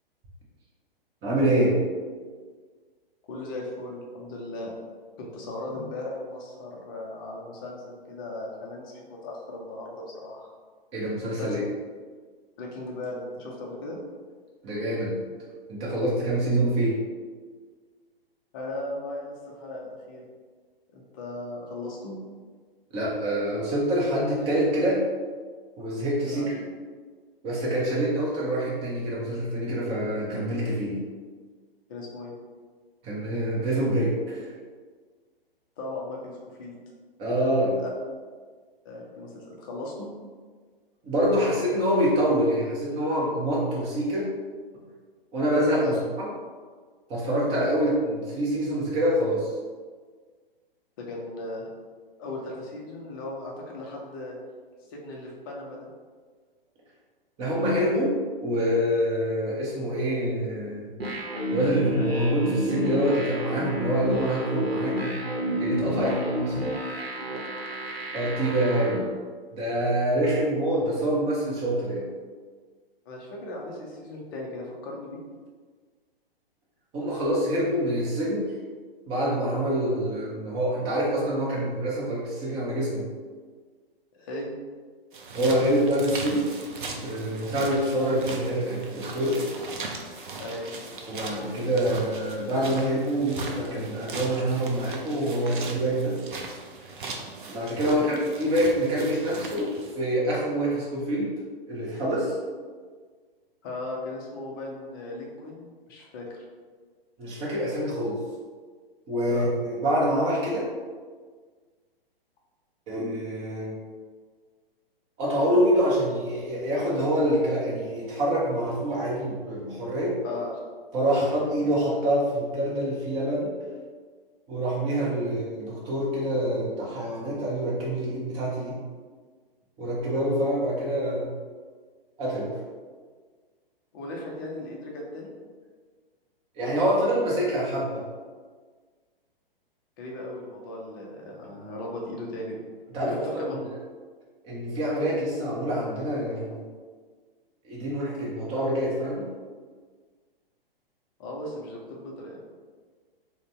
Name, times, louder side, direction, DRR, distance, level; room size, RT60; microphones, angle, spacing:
voice 1, 1.2-1.8 10.9-11.6 14.6-15.2 15.7-17.0 22.9-25.0 25.8-26.5 27.4-31.0 33.0-34.5 37.2-37.8 41.0-44.3 45.3-46.0 47.1-49.5 57.4-60.9 61.5-65.2 65.6-66.2 66.5-66.6 68.1-69.1 69.5-72.1 76.9-78.5 79.1-83.1 85.3-86.5 86.9-89.4 91.1-96.2 97.5-101.3 101.7-102.4 107.2-108.2 109.1-110.7 112.9-113.8 115.2-120.2 120.9-123.5 124.5-128.8 129.8-131.3 132.2-132.5 136.6-138.0 142.9-143.4 144.4-146.6 147.6-149.2, right 1 dB, 20° right, -5 dB, 0.8 m, -26 dB
voice 2, 3.3-4.7 5.2-10.5 11.3-11.6 12.6-14.0 18.5-20.3 20.9-22.2 26.3-26.5 31.9-32.3 35.8-36.8 37.8-37.9 38.8-40.1 45.8-46.0 51.0-51.7 52.2-54.4 54.9-55.9 61.6-62.2 67.2-67.5 73.1-75.2 84.1-84.5 90.4-90.7 97.8-98.1 103.6-106.4 109.3-109.5 120.2-120.5 121.1-121.2 133.9-135.3 140.0-142.6 143.0-143.7 151.2-152.4, left 2 dB, 20° left, -1 dB, 0.5 m, -37 dB
sound 1, 61.0-69.0, equal, 85° right, 0.8 m, -29 dB
sound 2, 85.1-99.9, right 3 dB, 60° right, 0.5 m, -39 dB
3.8 x 2.2 x 3.3 m, 1.5 s
figure-of-eight pair, 115°, 30 cm